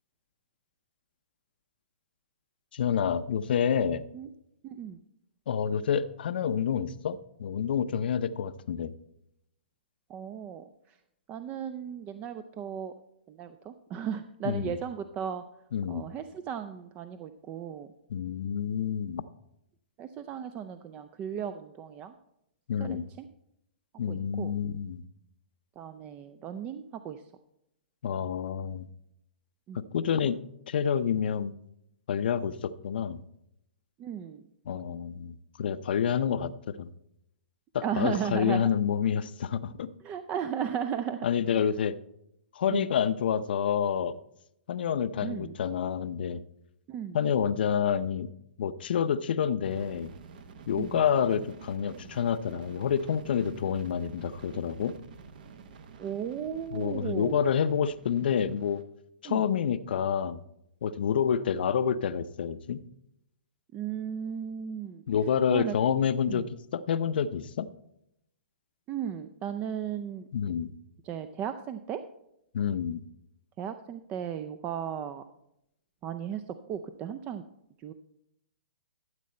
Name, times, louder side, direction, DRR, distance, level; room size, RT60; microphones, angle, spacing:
voice 1, 2.7-4.0 5.5-8.9 14.4-14.8 15.7-16.1 18.1-19.2 22.7-23.1 24.0-25.0 28.0-28.9 29.9-30.4 30.7-31.5 32.1-33.2 34.7-36.9 37.7-39.9 41.2-42.0 42.5-44.1 44.7-46.4 47.1-48.3 48.6-50.1 50.7-54.9 56.7-58.8 59.2-60.4 60.8-62.8 65.1-66.4 66.7-67.7 70.3-70.7 72.5-73.0, left 8 dB, 65° left, 13 dB, 0.6 m, -28 dB
voice 2, 4.6-5.0 10.1-11.0 11.3-12.9 13.3-15.4 15.9-17.9 20.0-22.2 22.8-23.3 23.9-24.5 25.8-27.3 29.7-29.8 34.0-34.4 37.8-38.7 40.0-41.7 42.7-42.9 45.2-45.6 46.9-47.2 50.7-51.1 56.0-57.4 59.2-59.4 63.7-65.0 65.5-65.8 66.3-66.5 68.9-70.3 71.0-72.0 73.6-75.2 76.0-77.4 77.8-77.9, right 8 dB, 25° right, 11 dB, 0.4 m, -36 dB
sound 1, 49.6-58.8, right 5 dB, 55° right, 1.0 m, -50 dB
13.0 x 7.6 x 4.3 m, 0.81 s
hypercardioid pair, 145°, 6 cm